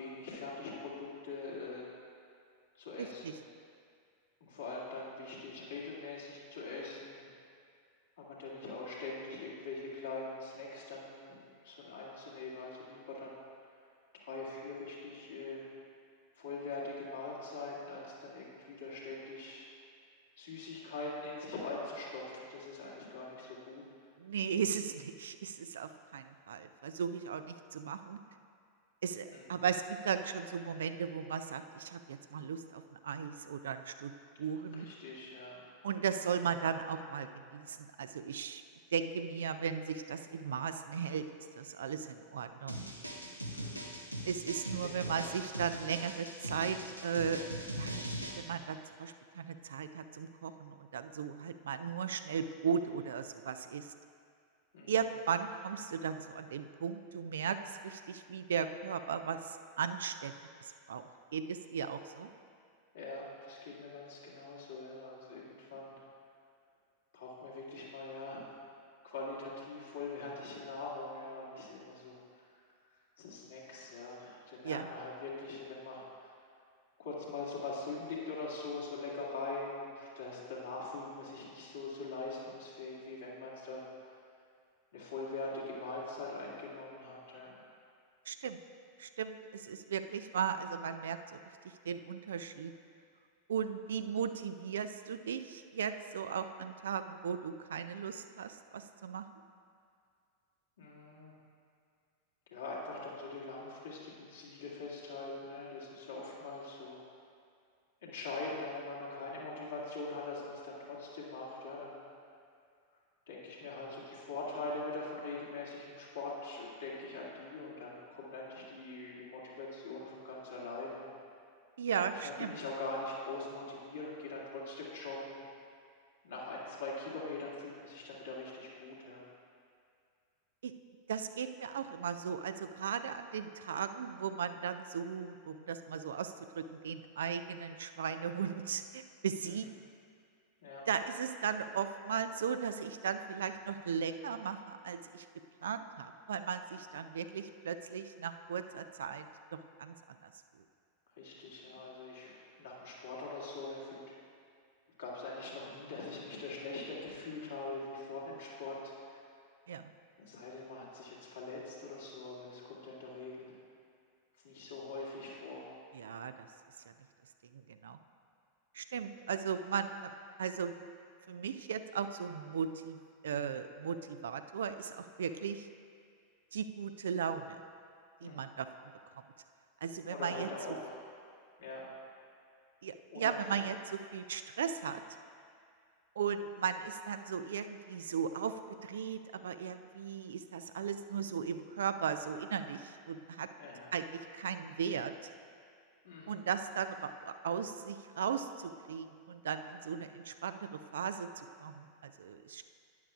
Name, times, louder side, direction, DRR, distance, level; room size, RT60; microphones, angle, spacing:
voice 1, 0.0-1.9 2.7-3.3 4.4-7.3 8.2-13.4 14.2-15.7 16.3-19.7 20.4-24.1 29.3-29.5 34.7-35.6 43.5-43.9 44.8-45.3 54.7-54.9 62.9-66.0 67.1-68.5 69.0-72.6 73.2-76.3 77.0-84.1 84.9-87.5 100.8-101.3 102.5-107.0 108.0-112.0 113.3-121.1 122.0-125.4 126.2-129.2 139.4-139.5 140.6-140.9 151.1-154.0 155.0-159.2 160.2-163.5 164.4-165.7 178.2-178.5 180.1-181.0 181.6-181.8 183.1-183.6 193.6-193.9 196.0-196.4, left 3 dB, 65° left, -5 dB, 2.1 m, -43 dB
voice 2, 3.0-3.3 24.2-28.2 29.0-34.1 34.4-34.9 35.8-38.6 38.9-42.9 44.2-48.0 48.4-53.9 54.9-60.3 60.6-62.3 74.6-74.9 88.3-88.6 89.0-91.4 91.6-92.7 93.5-99.2 121.8-122.5 130.6-130.7 131.1-139.7 140.9-145.3 145.6-149.3 149.5-149.9 150.2-150.3 159.7-159.9 165.9-166.5 167.5-168.0 168.7-170.1 170.4-170.7 171.3-175.7 176.5-177.4 178.2-178.7 179.8-180.5 182.8-183.8 184.1-185.0 186.2-188.5 188.8-193.5 193.9-195.1 196.3-202.6, right 7 dB, 65° right, 10 dB, 0.3 m, -37 dB
sound 1, 42.7-48.4, equal, 90° right, 0.8 m, -41 dB
12.0 x 9.9 x 2.4 m, 2.3 s
figure-of-eight pair, 90°, 0 cm